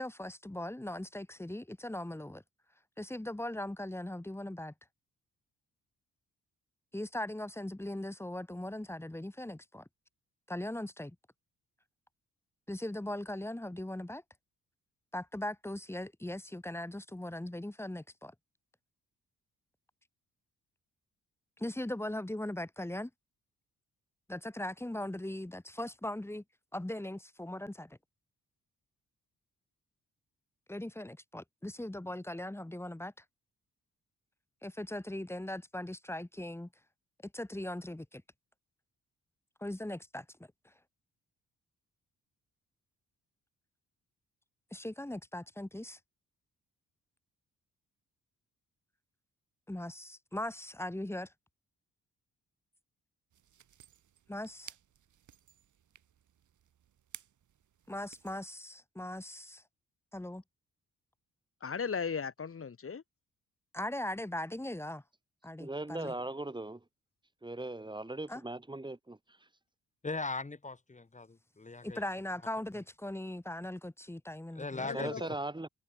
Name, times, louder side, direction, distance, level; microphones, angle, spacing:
voice 1, 0.0-2.4 3.0-4.7 6.9-9.8 10.5-11.2 12.7-14.2 15.1-18.3 21.6-23.1 24.3-26.4 26.7-28.0 30.7-33.1 34.6-36.7 37.3-38.2 39.6-40.3 40.6-40.7 44.7-46.0 49.7-51.3 54.3-54.7 57.9-59.6 60.1-60.4 63.7-65.0 65.4-66.1 68.3-68.4 71.8-75.1, left 1 dB, 10° left, 2.1 m, -39 dB
sound 1, 53.3-58.4, right 9 dB, 70° right, 5.0 m, -56 dB
voice 2, 61.6-63.0 66.0-66.1 74.8-75.3, left 6 dB, 45° left, 5.8 m, -37 dB
voice 3, 65.6-66.8 67.4-69.2 74.9-75.7, right 2 dB, 15° right, 7.7 m, -39 dB
voice 4, 70.0-72.0 74.6-75.1, left 3 dB, 25° left, 7.1 m, -39 dB
cardioid pair, 90°, 31 cm